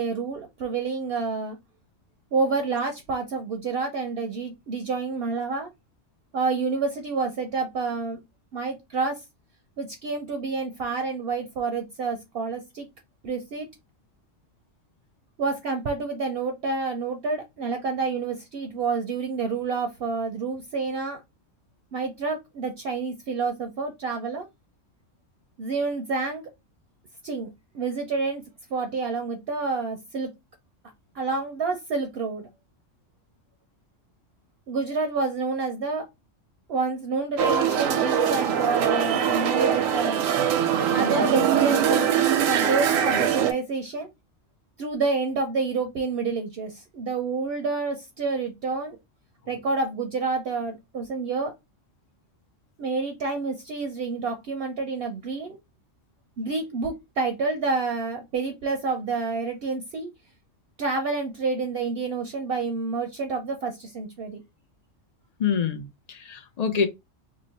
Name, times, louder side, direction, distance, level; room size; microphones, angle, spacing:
voice 1, 0.0-1.6 2.3-5.7 6.3-8.2 8.5-9.2 9.8-12.9 13.2-13.7 15.4-21.2 21.9-24.5 25.6-26.4 27.2-28.4 28.7-30.3 31.1-32.4 34.7-36.0 36.7-40.3 40.9-44.1 44.8-49.0 49.5-51.5 52.8-55.6 56.4-60.1 60.8-64.4, right 4 dB, 60° right, 0.7 m, -28 dB
sound 1, 37.4-43.5, right 8 dB, 85° right, 1.0 m, -22 dB
voice 2, 65.4-66.9, left 6 dB, 75° left, 0.3 m, -26 dB
2.9 x 2.1 x 3.9 m
omnidirectional pair, 1.3 m